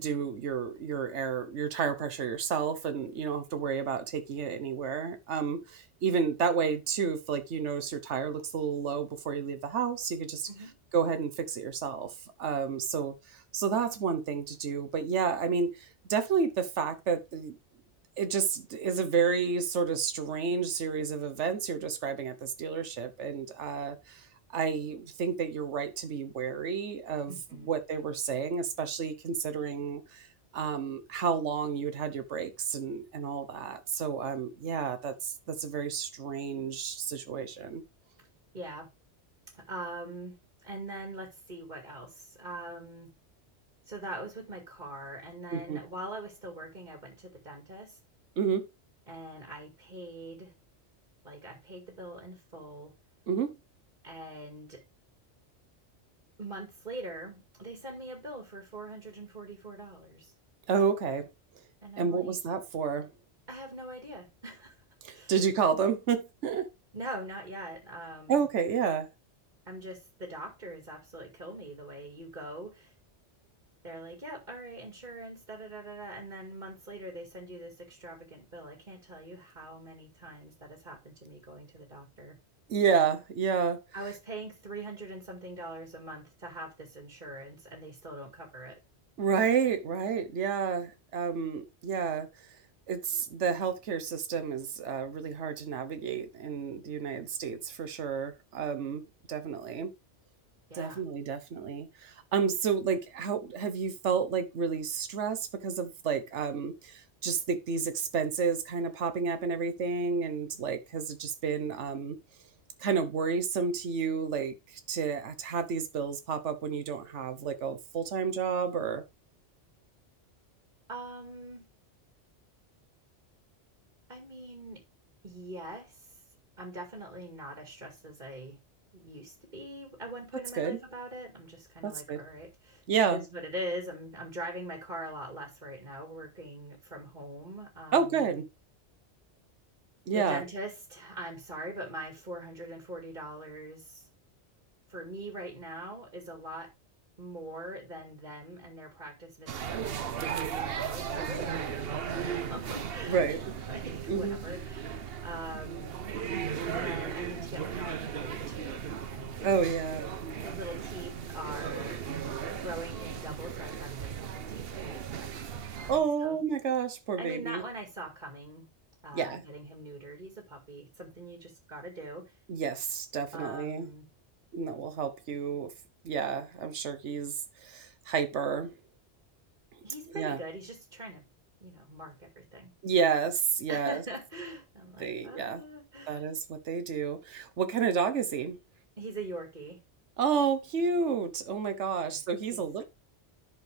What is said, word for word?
do your your air your tire pressure yourself, and you don't have to worry about taking it anywhere. Um, even that way too, if like you notice your tire looks a little low before you leave the house, you could just Mhm. go ahead and fix it yourself. Um, so so that's one thing to do. But yeah, I mean, definitely the fact that the, it just is a very sort of strange series of events you're describing at this dealership, and uh, I think that you're right to be wary of Mhm. what they were saying, especially considering um, how long you had had your breaks and and all that. So um, yeah, that's that's a very strange situation. Yeah. Um, and then let's see what else. Um, so that was with my car. And then Hmm. while I was still working, I went to the dentist Hmm. and I paid, like, I paid the bill in full. Hmm. And months later, they sent me a bill for four hundred forty-four dollars. Oh, okay. And I'm And what was like, that for? I have no idea. Did you call them? No, not yet. Um, Okay, yeah. I'm just, the doctors absolutely kill me the way you go. They're like, yep, all right, insurance, da da da da da. And then months later, they send you this extravagant bill. I can't tell you how many times that has happened to me going to the doctor. Yeah, yeah. I was paying three hundred and something dollars a month to have this insurance, and they still don't cover it. Right, right. Yeah. Um, yeah. It's the healthcare system is uh, really hard to navigate in the United States for sure. Um, definitely. Yeah. Definitely, definitely. Um, so like how have you felt like really stressed because of like um just like these expenses kind of popping up and everything? And like has it just been um kind of worrisome to you like to, to have these bills pop up when you don't have like a full-time job or Um, I mean, yes, I'm definitely not as stressed as I used to be at one point in that's my life good. about it. I'm just kind of That's like, all good. right, it Yeah. is what it is. I'm I'm driving my car a lot less right now, working from home. Oh, Um, good. the Yeah. dentist, I'm sorry, but my four hundred forty dollars for me right now is a lot more than them and their practice visits, considering Right. like Mhm. whatever. Um, and then I need to get my dog neutered too. Oh, yeah. His little teeth are growing in double, so I'm having to take the teeth pulled. Um, Oh so my gosh, poor I mean that baby. one I saw coming. Uh, Yeah. getting him neutered. He's a puppy. It's something you just gotta do. Yes, definitely. Um, And that will help you. f- Yeah, I'm sure he's hyper. he's pretty Yeah. good. He's just trying to, you know, mark everything. Yes, yes. I'm like, They, yeah, ah. that is what they do. What kind of dog is he? He's a Yorkie. Oh, cute. Oh my gosh. Yeah, So he's a he's little.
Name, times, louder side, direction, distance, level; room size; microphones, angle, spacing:
voice 1, 0.0-10.5 10.9-17.6 18.2-24.3 24.5-27.3 27.6-30.3 30.5-37.8 45.5-45.8 48.4-48.6 53.3-53.5 60.7-61.3 62.0-63.1 65.0-66.7 68.3-69.1 82.7-83.8 89.2-92.5 92.9-99.0 99.3-99.9 100.7-112.2 112.8-119.0 130.3-130.8 131.8-132.2 132.9-133.2 137.9-138.4 140.1-140.4 153.0-153.4 154.1-154.4 159.4-160.0 165.9-167.6 169.1-169.4 172.5-173.9 174.5-175.7 176.0-178.7 180.1-180.4 182.8-184.0 185.0-185.6 186.1-188.6 190.2-192.8, right 6 dB, 80° right, 1.3 m, -30 dB
voice 2, 27.3-27.7 38.5-38.9 39.5-40.4 40.6-43.1 43.9-48.0 49.1-50.5 51.2-52.9 54.0-54.8 56.4-60.3 61.8-62.4 63.5-64.8 65.1-65.3 66.9-68.4 69.7-72.9 73.8-82.4 83.9-88.8 100.7-101.0 120.9-121.7 124.1-124.8 125.2-126.2 126.6-128.6 128.9-132.8 133.1-138.3 140.1-144.1 144.9-146.7 147.2-153.4 153.7-156.0 156.7-159.6 160.4-162.0 162.5-166.4 167.2-168.7 169.0-172.3 173.3-174.0 179.8-181.2 181.6-182.7 183.7-186.3 189.0-189.8 192.0-192.2 192.5-192.8, right 1 dB, 45° right, 2.3 m, -42 dB
sound 1, 149.5-166.0, right 8 dB, 60° right, 0.9 m, -36 dB
10.5 x 6.3 x 3.4 m
omnidirectional pair, 1.2 m